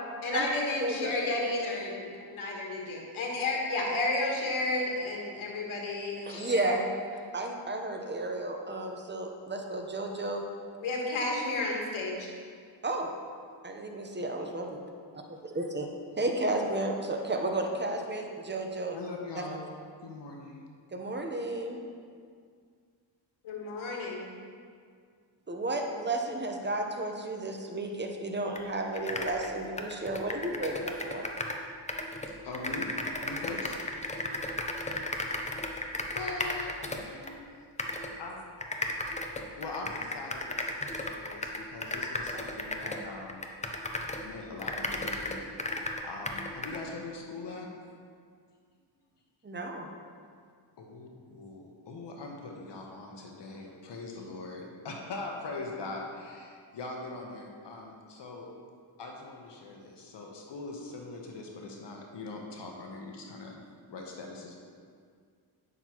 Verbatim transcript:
And I didn't share yet either. Neither did you. And yeah, Ariel shared, and everybody. Yeah, I, I heard Ariel. Um, so let's go, JoJo. We have Cashmere on stage. Oh, I didn't even see it. I was wrong. Hey, Cashmere. So we're going to Cashmere, JoJo. Hello, y'all. Good morning. Good morning. Good morning. What lesson has God taught you this week? If you don't have any lesson, can you share what are you reading for? Um, well, I'm excited. Um, have you guys heard of School Lab? No. Oh, oh, I'm putting y'all on today. Praise the Lord. Praise God. Y'all get on here. Um, so I just wanted to share this. So school is similar to this, but it's not. You don't talk on here. You just kind of write statuses.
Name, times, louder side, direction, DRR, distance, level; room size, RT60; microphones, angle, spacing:
voice 1, 0.2-6.8 10.8-12.3 23.4-24.3, left 2 dB, 85° left, -1 dB, 1.5 m, -32 dB
voice 2, 0.8-1.3 6.3-6.9 7.3-10.4 12.8-13.1 13.6-14.8 15.1-15.9 16.2-19.0 19.3-19.7 20.9-21.8 25.5-31.3 49.4-49.9, right 2 dB, 25° right, 3 dB, 0.9 m, -33 dB
voice 3, 18.9-19.7 20.0-20.7 32.4-32.9 33.2-33.8 36.1-37.4 38.2-38.4 39.5-43.4 44.2-47.7 50.8-58.5 59.0-63.6 63.9-64.5, left 3 dB, 60° left, 0 dB, 1.1 m, -42 dB
sound 1, 28.6-28.7 28.9-31.6 31.9-37.3 37.8-38.1 38.6-44.3 44.6-46.8, left 2 dB, 15° left, 0.6 m, -35 dB
9.0 x 6.1 x 3.0 m, 2.1 s
cardioid pair, 80°, 48 cm